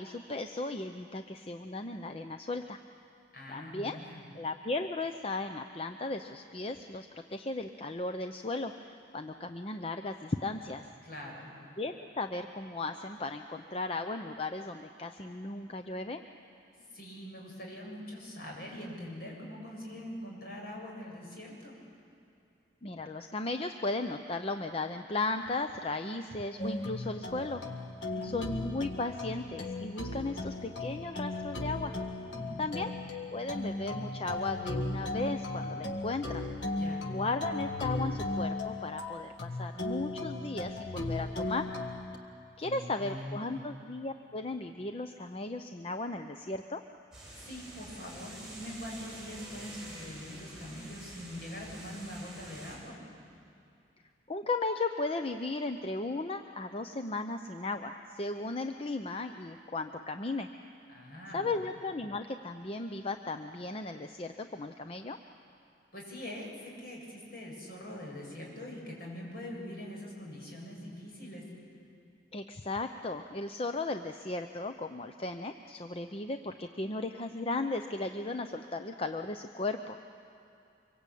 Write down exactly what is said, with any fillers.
su peso y evita que se hundan en la arena suelta. También, Ah, la piel gruesa en la planta de sus pies los protege del calor del suelo cuando caminan largas distancias. claro. ¿Quieres saber cómo hacen para encontrar agua en lugares donde casi nunca llueve? Sí, me gustaría mucho saber y entender cómo consiguen encontrar agua en el desierto. Mira, los camellos pueden notar la humedad en plantas, raíces o incluso el suelo. Son muy pacientes y buscan estos pequeños rastros de agua. También pueden beber mucha agua de una vez cuando la encuentran. Ya. Guardan esta agua en su cuerpo para poder pasar muchos días sin volver a tomar. ¿Quieres saber cuántos días pueden vivir los camellos sin agua en el desierto? Sí, por favor, dime cuántos días pueden sobrevivir los camellos sin llegar a tomar una gota de agua. Un camello puede vivir entre una a dos semanas sin agua, según el clima y cuánto camine. Ah, ¿Sabes de otro animal que también viva también en el desierto como el camello? pues sí, ¿eh? Sé que existe el zorro del desierto y que también puede vivir en esas condiciones difíciles. Exacto, el zorro del desierto, como el fennec, sobrevive porque tiene orejas grandes que le ayudan a soltar el calor de su cuerpo.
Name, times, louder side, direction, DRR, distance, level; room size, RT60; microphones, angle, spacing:
voice 1, 0.0-2.8 3.5-4.0 4.3-10.9 11.8-16.2 22.8-27.6 28.2-31.9 32.6-32.9 33.3-36.5 37.1-41.7 42.6-46.8 54.3-60.5 61.3-65.2 72.3-80.0, left 2 dB, 30° left, 7 dB, 0.6 m, -36 dB
voice 2, 3.3-4.2 11.0-11.5 16.9-21.8 28.1-28.4 32.3-32.8 36.8-37.1 42.6-43.5 47.4-53.0 60.9-61.5 65.9-71.5, left 1 dB, 55° left, -2 dB, 7.1 m, -43 dB
sound 1, 26.6-42.2, left 2 dB, 85° left, 1.8 m, -36 dB
sound 2, 47.1-52.8, right 1 dB, 5° right, 7.3 m, -47 dB
25.0 x 24.0 x 8.5 m, 2.6 s
head